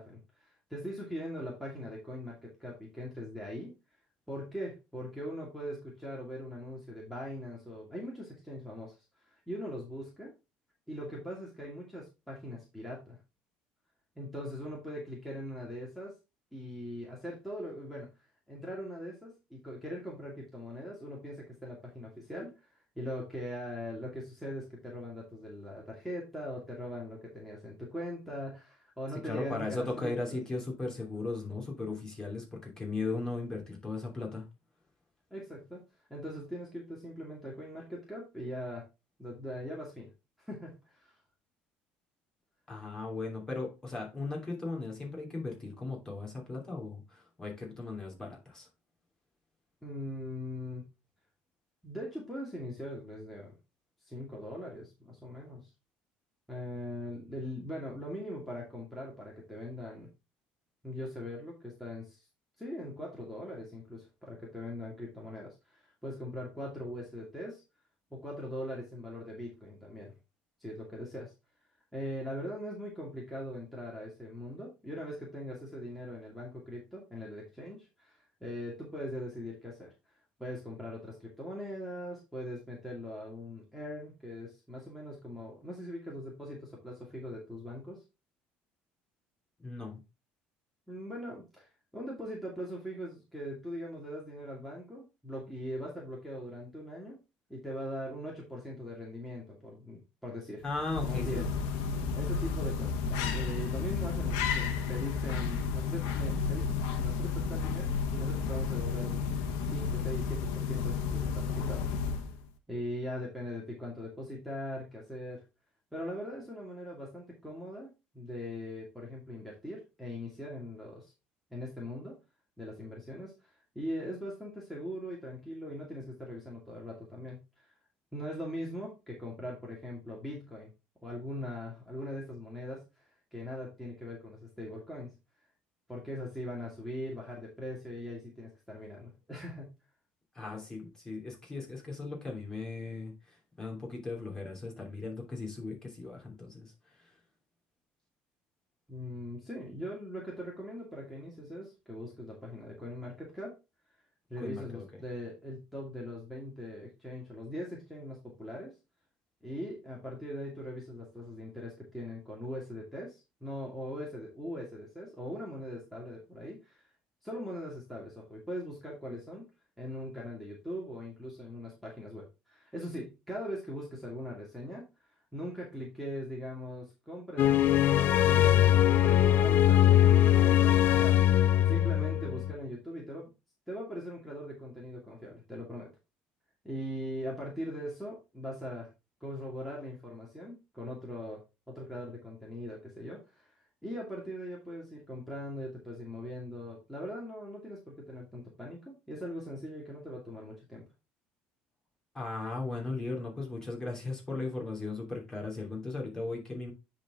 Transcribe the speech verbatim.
Te estoy sugiriendo la página de CoinMarketCap y que entres de ahí. ¿Por qué? Porque uno puede escuchar o ver un anuncio de Binance o... Hay muchos exchanges famosos y uno los busca y lo que pasa es que hay muchas páginas pirata. Entonces uno puede clicar en una de esas y hacer todo lo... Bueno, entrar a una de esas y co- querer comprar criptomonedas. Uno piensa que está en la página oficial y lo que, uh, lo que sucede es que te roban datos de la tarjeta o te roban lo que tenías en tu cuenta o no Sí, te claro, llegan para eso toca ir a garantías. sitios súper seguros, ¿no? Súper oficiales, porque qué miedo no invertir toda esa plata. Exacto. Entonces tienes que irte simplemente a CoinMarketCap y ya, da- da- ya vas fino. Ah, bueno, pero, o sea, ¿una criptomoneda siempre hay que invertir como toda esa plata o, o hay criptomonedas baratas? Mm, de hecho, puedes iniciar desde cinco dólares, más o menos. Eh, el- bueno, lo mínimo para comprar, para que te vendan, yo sé verlo, que está en, s- sí, en cuatro dólares incluso, para que te vendan criptomonedas. Puedes comprar cuatro U S D Ts o cuatro dólares en valor de Bitcoin también, si es lo que deseas. Eh, la verdad no es muy complicado entrar a ese mundo y una vez que tengas ese dinero en el banco cripto, en el exchange, eh, tú puedes ya decidir qué hacer. Puedes comprar otras criptomonedas, puedes meterlo a un Earn, que es más o menos como, no sé si ubicas los depósitos a plazo fijo de tus bancos. No. Mm, Bueno, un depósito a plazo fijo es que tú, digamos, le das dinero al banco blo- y va a estar bloqueado durante un año y te va a dar un ocho por ciento de rendimiento, por, por decir, Ah, ok, o un sí. diez. Ese tipo de cosas. Eh, lo mismo hacen los exchanges. Te dicen, nosotros, eh, te dicen, nosotros prestamos dinero y nosotros te vamos a devolver un cinco, seis, siete por ciento de lo que está depositado. Y ya depende de ti cuánto depositar, qué hacer. Pero la verdad es una manera bastante cómoda de, por ejemplo, invertir e iniciar en los, en este mundo de las inversiones. Y es bastante seguro y tranquilo y no tienes que estar revisando todo el rato también. No es lo mismo que comprar, por ejemplo, Bitcoin o alguna, alguna de estas monedas que nada tiene que ver con los stablecoins. Porque esas sí van a subir, bajar de precio y ahí sí tienes que estar mirando. Ah, sí, sí, es que, es, es que eso es lo que a mí me, me da un poquito de flojera, eso de estar mirando que si sube, que si baja, entonces. Mm, sí, yo lo que te recomiendo para que inicies es que busques la página de CoinMarketCap, revises CoinMarket, ok. los de, el top de los veinte exchange o los diez exchange más populares y a partir de ahí tú revisas las tasas de interés que tienen con U S D Ts, no, o U S D, U S D Cs o una moneda estable de por ahí. Solo monedas estables, ojo, y puedes buscar cuáles son en un canal de YouTube o incluso en unas páginas web. Eso sí, cada vez que busques alguna reseña, nunca cliques, digamos, compre esta criptomoneda o compre esta acción porque te puede estafar. Simplemente buscar en YouTube y te va, te va a aparecer un creador de contenido confiable, te lo prometo. Y a partir de eso vas a corroborar la información con otro, otro creador de contenido, qué sé yo. Y a partir de ahí ya puedes ir comprando, ya te puedes ir moviendo. La verdad no, no tienes por qué tener tanto pánico y es algo sencillo y que no te va a tomar mucho tiempo. Ah, bueno, Lior, no, pues muchas gracias por la información súper clara. Si algo, entonces ahorita voy que me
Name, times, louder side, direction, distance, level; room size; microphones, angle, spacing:
voice 1, 0.0-3.7 4.3-8.9 9.5-10.3 10.9-13.2 14.2-16.2 16.5-18.1 18.5-22.5 23.0-30.4 35.3-35.8 36.1-38.9 39.2-40.1 40.4-41.1 49.8-50.8 51.8-53.6 54.1-55.7 56.5-60.1 60.8-62.2 62.6-67.6 68.1-70.1 70.6-71.3 71.9-79.9 80.4-88.0 90.9-97.2 97.5-100.6 101.0-101.5 102.1-109.4 109.7-111.9 112.7-115.4 115.9-121.1 121.5-122.2 122.6-127.7 128.1-130.7 131.0-133.0 133.3-135.1 135.9-139.7 148.9-153.6 154.3-158.7 159.4-166.8 167.2-169.5 169.8-174.9 175.3-183.3 183.7-185.9 186.6-188.9 189.2-191.4 191.7-193.5 193.8-200.9, equal, ahead, 2.3 m, -41 dB
voice 2, 29.3-34.5 42.7-48.7 89.6-90.0 100.6-101.5 140.3-143.1 143.6-146.7 154.4-154.8 202.1-206.7, left 3 dB, 15° left, 2.9 m, -37 dB
sound 1, 100.6-112.5, left 5 dB, 90° left, 1.3 m, -32 dB
sound 2, 177.4-182.5, left 11 dB, 55° left, 0.5 m, -22 dB
9.8 x 4.4 x 3.7 m
cardioid pair, 130°, 4 cm